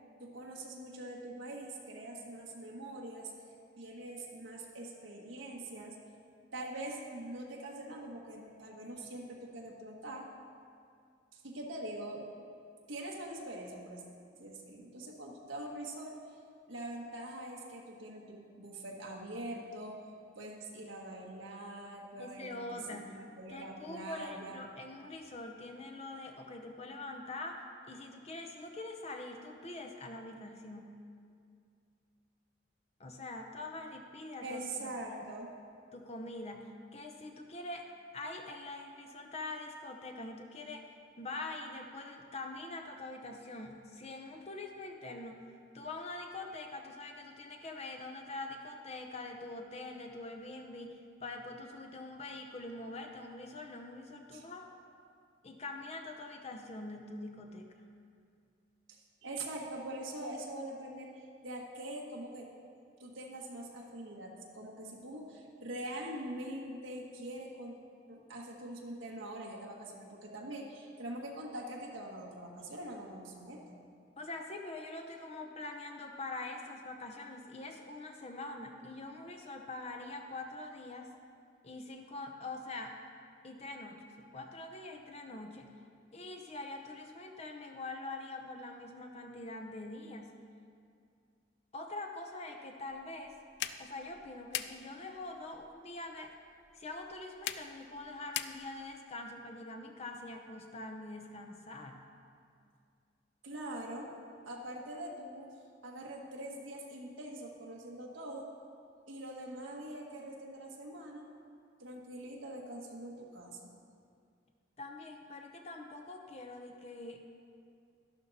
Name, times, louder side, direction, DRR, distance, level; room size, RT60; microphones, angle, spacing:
voice 1, 0.2-3.3 3.8-6.0 6.5-10.3 11.3-12.3 12.9-14.0 14.4-16.2 16.7-20.0 20.3-24.6 34.4-35.6 54.3-54.4 58.9-62.5 63.0-67.8 68.1-73.8 103.4-104.1 104.4-105.5 105.8-108.5 109.1-111.2 111.8-113.7, right 1 dB, 90° right, -2 dB, 1.4 m, -43 dB
voice 2, 22.2-23.2 23.5-31.0 33.0-35.0 35.9-45.5 45.7-54.7 55.4-57.7 74.2-81.1 81.6-83.0 83.4-85.7 86.1-90.4 91.7-93.4 93.8-96.3 96.7-102.0 114.8-117.2, left 2 dB, 35° left, 3 dB, 0.7 m, -44 dB
school bus truck int switches on off various, 92.9-99.0, left 10 dB, 60° left, 0.4 m, -44 dB
12.0 x 11.5 x 4.1 m, 2.3 s
head